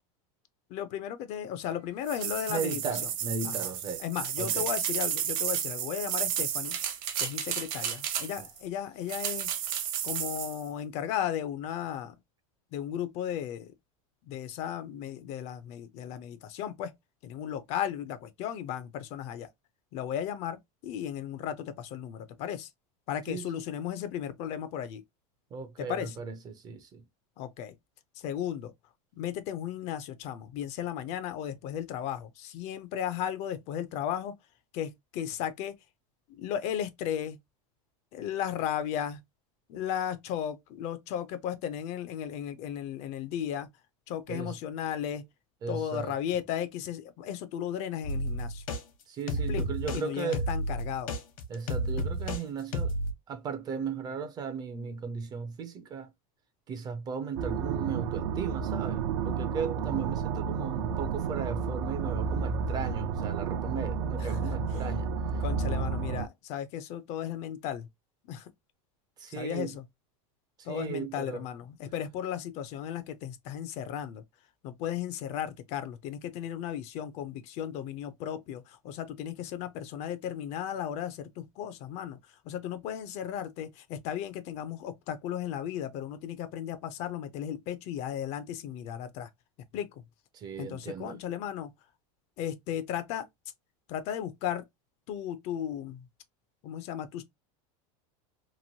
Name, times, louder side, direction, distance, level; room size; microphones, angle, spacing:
voice 1, 0.7-3.1 3.4-3.7 4.0-6.8 7.2-9.5 10.0-12.1 12.7-13.7 14.3-16.9 17.2-19.5 19.9-22.7 23.1-25.0 25.8-26.2 27.4-27.7 28.2-28.7 29.2-34.4 34.7-35.7 36.3-37.4 38.1-39.2 39.7-43.7 44.1-45.2 45.7-48.6 49.5-49.6 49.9-51.1 64.2-64.5 65.4-67.9 68.3-68.5 69.3-69.8 70.6-74.2 74.6-82.2 82.4-89.3 89.7-90.0 90.6-91.7 92.4-93.3 93.9-94.6 95.1-96.1 96.6-97.2, left 10 dB, 40° left, 0.4 m, -35 dB
sound 1, 2.1-8.6 9.1-10.6, right 9 dB, 50° right, 0.8 m, -32 dB
voice 2, 2.5-4.0 4.4-4.7 23.3-23.4 25.5-27.0 44.3-44.5 45.6-46.1 49.1-50.5 51.5-52.9 53.3-56.1 56.7-65.4 69.2-69.7 70.6-71.4 90.3-91.2, right 6 dB, 25° right, 0.4 m, -36 dB
sound 2, 48.0-48.8 49.3-50.0 50.3-52.4 52.7-53.1, equal, 70° left, 1.0 m, -31 dB
sound 3, 57.4-66.3, right 6 dB, 75° right, 0.5 m, -31 dB
3.0 x 2.5 x 2.7 m
supercardioid pair, 155°, 18 cm